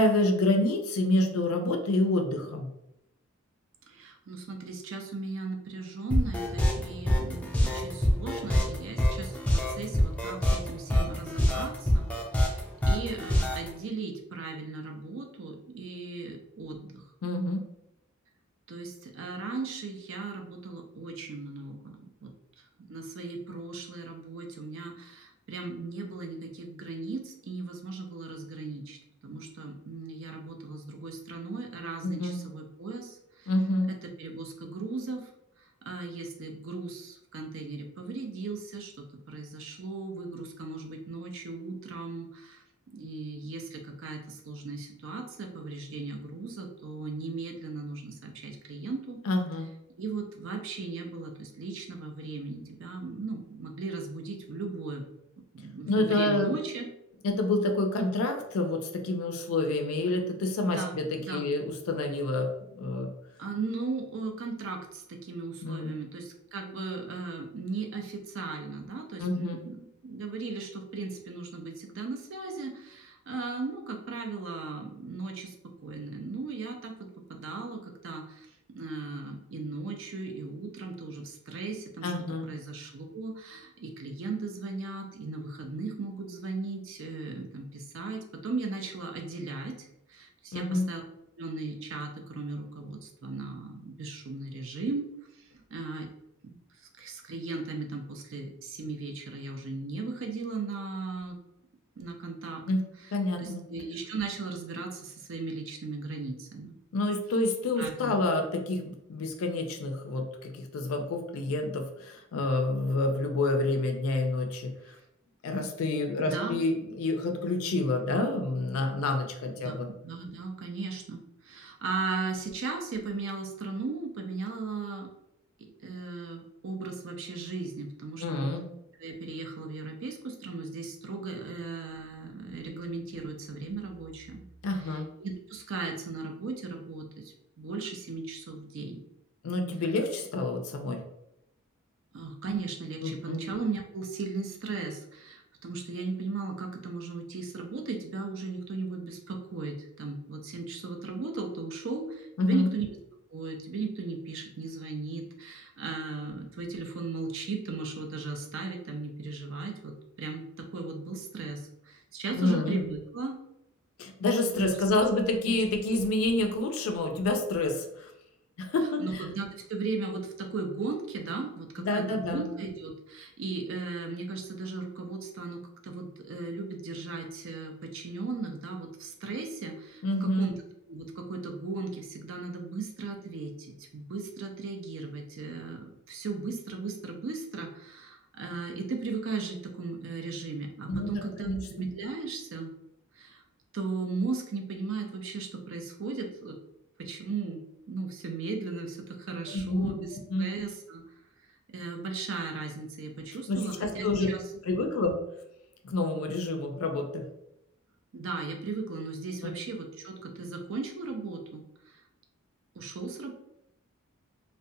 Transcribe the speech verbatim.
Ставишь границы между работой и отдыхом? Ну, смотри, сейчас у меня напряженно, это и очень сложно. И я сейчас в процессе, вот как с этим всем разобраться и отделить правильно работу и отдых. Мгм. То есть э, раньше я работала очень много. Вот на своей прошлой работе у меня прям не было никаких границ и невозможно было разграничить, потому что м, я работала с другой страной, разный Мгм. часовой пояс, Мгм. это перевозка грузов. А Если груз в контейнере повредился, что-то произошло, выгрузка может быть ночью, утром, и если какая-то сложная ситуация, повреждение груза, то немедленно нужно сообщать клиенту. Ага. И вот вообще не было, то есть личного времени. Тебя, ну, могли разбудить в любое м, Но время это ночи. это был такой контракт вот с такими условиями, или это ты сама Да, себе да. такие установила? Э, А, ну, э, контракт с такими м, условиями, то есть как бы, э, неофициально, да, то есть, мгм, м, говорили, что в принципе нужно быть всегда на связи. Э, ну, как правило, ночи спокойные. Ну, я так вот попадала, когда, э, и ночью, и утром ты уже в стрессе, там что-то ага. произошло, и клиенты звонят, и на выходных могут звонить, э, там писать. Потом я начала отделять, то есть я Мгм. поставила определенные чаты, кроме руководства, на бесшумный режим. А, с с клиентами там после семи вечера я уже не выходила на на контакт. М, То есть понятно. еще начала разбираться со своими личными границами. Ну, есть то есть ты Правильно. устала от таких б бесконечных вот каких-то звонков клиентов, э, в в любое время дня и ночи, раз ты раз Да, ты их отключила, да, м, на на ночь хотя да, бы? да, да, конечно. А сейчас я поменяла страну, поменяла и, э, образ вообще жизни, потому что М, когда я переехала в европейскую страну, здесь строго, э, регламентируется время рабочее. ага. Не допускается на работе работать больше семи часов в день. Ну, тебе легче стало вот самой? А, конечно, легче. И Мгм. поначалу у меня был сильный стресс, потому что я не понимала, как это можно уйти с работы, и тебя уже никто не будет беспокоить. Там вот семь часов отработал, ты ушел, тебя Мгм. никто не беспокоит, тебе никто не пишет, не звонит, а, твой телефон молчит, ты можешь его даже оставить, там, не переживать. Вот прям такой вот был стресс. Сейчас уже М. привыкла, Даже стресс. плюс Казалось бы, такие такие изменения к лучшему, а у тебя стресс. Но когда ты все время вот в такой гонке, да, вот какая-то Да-да-да. гонка идет, и, э, мне кажется, даже руководство, оно как-то вот, э, любит держать, э, подчиненных, да, вот в стрессе, в Мгм. каком-то таком вот, в какой-то гонке. Всегда надо быстро ответить, быстро отреагировать, все быстро быстро быстро. Э, и ты привыкаешь жить в таком, э, режиме. А Ну потом, да, когда конечно. замедляешься, то мозг не понимает вообще, что происходит, э, почему, ну, все медленно, все так Мгм. хорошо, без Мгм. стресса. Э, большая разница я Но почувствовала, сейчас хотя ты уже сейчас привыкла к новому режиму работы? да, я привыкла, но здесь М. вообще вот четко ты закончил работу, ушел с работы.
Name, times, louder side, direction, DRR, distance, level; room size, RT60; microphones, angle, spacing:
voice 1, 0.0-2.7 17.2-17.6 32.0-32.4 33.5-33.9 49.3-49.7 55.9-56.5 57.2-63.1 65.6-66.0 69.2-69.6 82.0-82.5 90.5-90.9 102.7-102.8 103.1-103.6 106.9-114.7 115.4-119.9 128.2-128.6 134.6-135.1 139.4-141.0 143.0-143.4 152.4-152.7 162.3-162.8 164.0-168.1 168.6-169.2 171.8-172.5 180.0-180.5 190.9-191.6 199.5-199.9 200.3-200.5 203.5-204.3 204.6-205.1 205.8-207.3 209.4-209.5, left 2 dB, 80° left, 4 dB, 0.4 m, -28 dB
voice 2, 3.9-17.0 18.7-22.3 22.8-29.0 29.2-33.5 33.9-35.3 35.9-42.6 42.9-49.2 50.0-55.0 55.5-56.9 60.6-61.5 63.4-75.6 75.8-78.5 78.7-82.1 82.4-91.0 91.4-95.0 95.7-96.1 96.8-101.4 102.0-102.6 103.4-106.8 107.8-108.1 116.2-116.6 119.6-119.8 120.0-125.1 125.8-128.5 129.0-134.4 134.8-139.0 142.1-152.9 153.3-163.4 164.5-164.8 165.4-165.6 169.0-180.6 180.9-192.7 193.1-193.4 193.7-196.6 197.0-201.0 201.7-204.4 208.1-212.0 212.8-213.3, right 4 dB, 65° right, 3 dB, 0.4 m, -37 dB
sound 1, 6.1-13.7, equal, 5° left, 0.3 m, -25 dB
2.4 x 2.1 x 2.6 m, 0.82 s
head